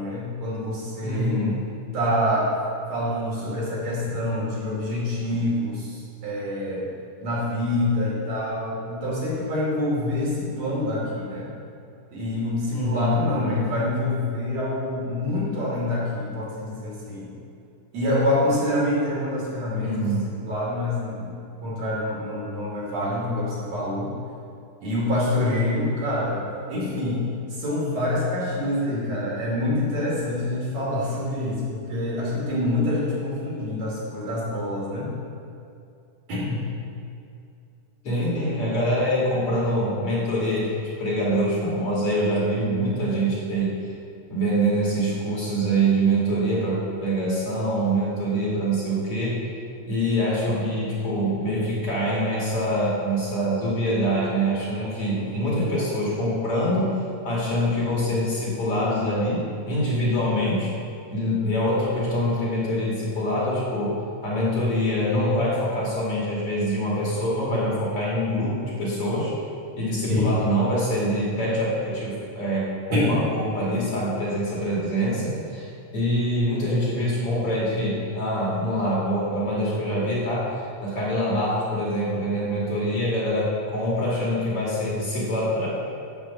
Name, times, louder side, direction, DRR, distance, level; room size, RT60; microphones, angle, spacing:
voice 1, 0.0-1.4 1.9-6.9 7.2-11.5 12.1-17.3 17.9-21.3 21.6-24.1 24.8-26.4 26.7-27.2 27.6-35.1 36.3-36.6 42.9-43.0 44.9-45.4 54.1-54.3 54.7-55.8 60.0-60.1 70.1-70.3 72.9-73.1, left 1 dB, 55° right, -6 dB, 3.8 m, -26 dB
voice 2, 1.0-1.6 12.7-13.6 19.8-20.3 38.0-40.7 41.0-43.8 44.3-49.4 49.9-57.0 57.2-59.4 59.7-60.7 61.1-69.3 69.8-75.7 75.9-85.7, equal, 45° left, -6 dB, 3.1 m, -25 dB
11.5 x 5.0 x 7.6 m, 2.5 s
omnidirectional pair, 3.8 m